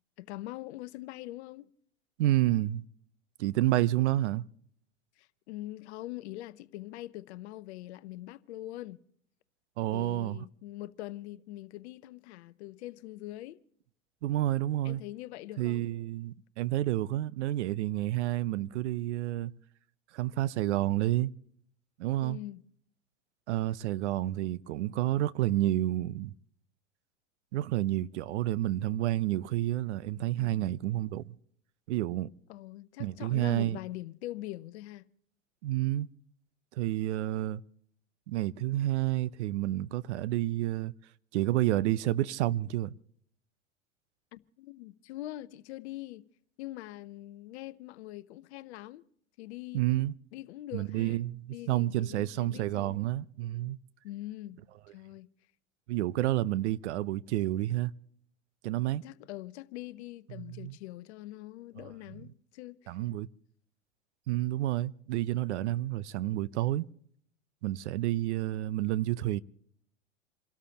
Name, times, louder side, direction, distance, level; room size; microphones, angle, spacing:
voice 1, 0.2-1.7 5.2-9.0 9.9-13.6 14.8-15.8 22.2-22.6 30.4-30.7 32.5-35.1 44.3-46.2 46.6-49.0 49.4-49.8 50.3-51.2 51.5-53.0 54.0-54.6 54.9-55.3 59.0-63.0, left 16 dB, 60° left, 0.8 m, -43 dB
voice 2, 2.2-2.8 3.4-4.5 9.8-10.5 14.2-15.0 15.6-19.5 20.1-21.3 22.0-22.4 23.5-26.3 27.5-31.3 31.9-32.3 33.0-33.8 35.6-36.1 36.8-37.6 38.3-40.9 41.3-43.0 49.7-50.1 50.7-53.8 55.9-57.9 58.6-59.0 60.5-60.8 61.8-61.9 62.9-63.3 64.3-66.9 67.6-69.4, right 14 dB, 65° right, 0.7 m, -29 dB
28.5 x 13.0 x 2.9 m
hypercardioid pair, 100°, 38 cm